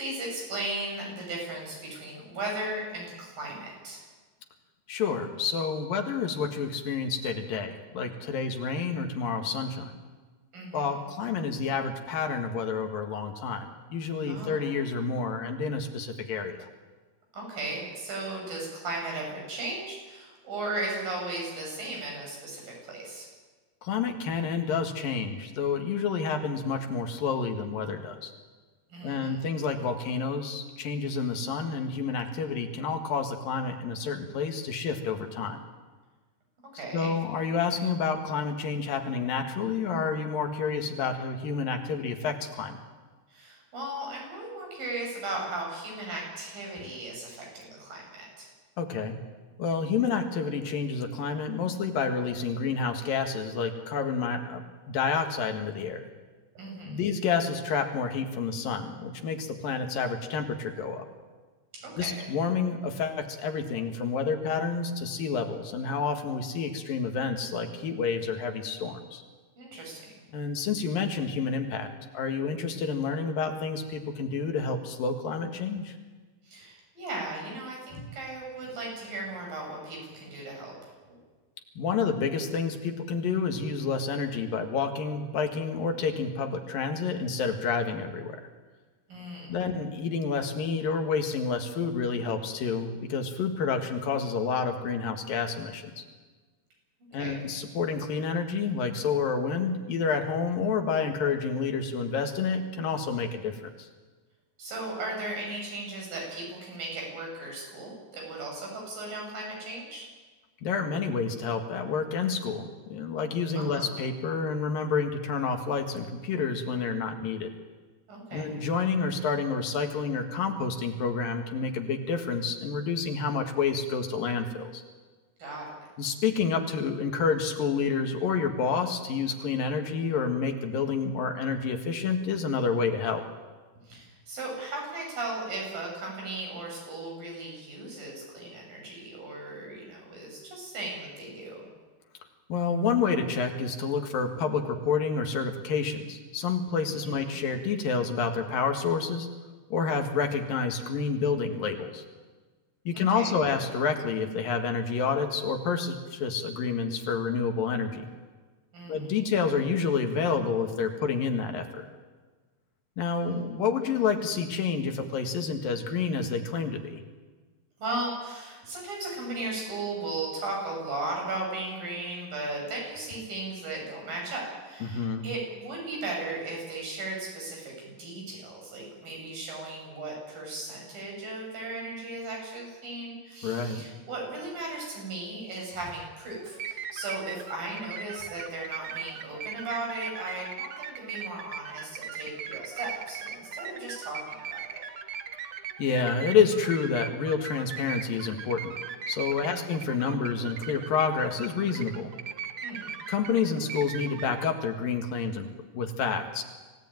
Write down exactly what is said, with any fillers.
Please explain the difference between weather and climate. Sure. So, weather is what you experience day to day, like today's rain or tomorrow's sunshine. While Hmm. climate is the average pattern of weather over a long time, usually thirty Oh, years or more, and in a specific area. okay. So does climate ever change, or is it always the same in a specific place? Climate can and does change, though it usually happens much more slowly than weather does. And Hmm. things like volcanoes, changes in the sun, and human activity can all cause the climate in a certain place to shift over time. So, Okay. are you asking about climate change happening naturally, or are you more curious about how human activity affects climate? Well, I'm really more curious about how human activity is affecting the climate. Okay. Well, human activity changes the climate mostly by releasing greenhouse gases like carbon mi- uh, dioxide into the air. Hmm. These gases trap more heat from the sun, which makes the planet's average temperature go up. This Okay. warming affects everything from weather patterns to sea levels and how often we see extreme events like heat waves or heavy storms. Interesting. And since you mentioned human impact, are you interested in learning about things people can do to help slow climate change? Yeah, you know, I think I would like to hear more about what people can do to help. One of the biggest things people can do is use less energy by walking, biking, or taking public transit instead of driving everywhere. Mm, Then, eating less meat or wasting less food really helps too, because food production causes a lot of greenhouse gas emissions. And okay. supporting clean energy, like solar or wind, either at home or by encouraging leaders to invest in it, can also make a difference. So, are there any changes that people can make at work or school that would also help slow down climate change? There are many ways to help at work and school, you know, like using less Uh-huh. paper and remembering to turn off lights and computers when they're not needed. Okay. And joining or starting a recycling or composting program can make a big difference in reducing how much waste goes to landfills. Got it. Speaking up to encourage school leaders or your boss to use clean energy or make the building more energy efficient is another way to help. So, how can I tell if a company or school really uses clean energy or, you know, is just saying that they do? Well, one way to check is to look for public reporting or certifications. Some places might share details about their power sources or have recognized green building labels. You can also Okay. ask directly if they have energy audits or purchase agreements for renewable energy. The Mm. details are usually available if they're putting in that effort. Now, what would you like to see change if a place isn't as green as they claim to be? Well, sometimes a company or school will talk a lot about being green, but then you see things that don't match up. It Hmm. would be better if they shared specific details, like maybe showing what percentage of their energy is actually clean. Right. What really matters to me is having proof. So if I notice that they're not being open about it, I'd want them to be more honest and take real steps instead of just talking about it. Yeah, it is true that real transparency is important. So asking for numbers and clear progress is reasonable. Hmm. Companies and schools need to back up their green claims and- with facts.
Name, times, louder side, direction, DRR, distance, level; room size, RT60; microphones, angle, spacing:
voice 1, 0.0-4.0 10.5-11.1 14.3-14.7 17.3-23.3 28.9-29.3 36.7-37.1 43.3-48.5 56.6-57.0 61.8-62.2 69.6-70.0 76.4-80.7 81.1-81.2 89.1-89.5 97.1-97.5 104.6-110.1 113.6-113.9 118.1-118.6 125.4-125.6 133.9-141.7 147.0-147.4 152.9-153.3 158.7-159.1 167.8-194.9 199.4-199.7 202.6-202.9, right 2 dB, 85° right, -1 dB, 9.1 m, -36 dB
voice 2, 4.9-9.9 10.7-16.7 23.8-28.3 29.0-35.6 36.9-42.8 48.8-49.2 49.6-56.1 56.8-61.1 62.0-69.2 70.3-76.0 77.9-78.1 81.8-88.4 89.5-96.1 97.1-103.9 110.6-117.5 118.3-124.8 126.0-133.2 142.5-149.3 149.7-152.0 152.9-158.1 158.9-161.9 163.0-167.0 174.8-175.3 183.4-183.9 195.8-198.8 199.1-202.1 203.1-206.4, left 5 dB, 80° left, 5 dB, 3.6 m, -29 dB
sound 1, 186.4-204.5, right 8 dB, 60° right, 1.6 m, -39 dB
26.0 x 17.0 x 9.1 m, 1.3 s
omnidirectional pair, 3.9 m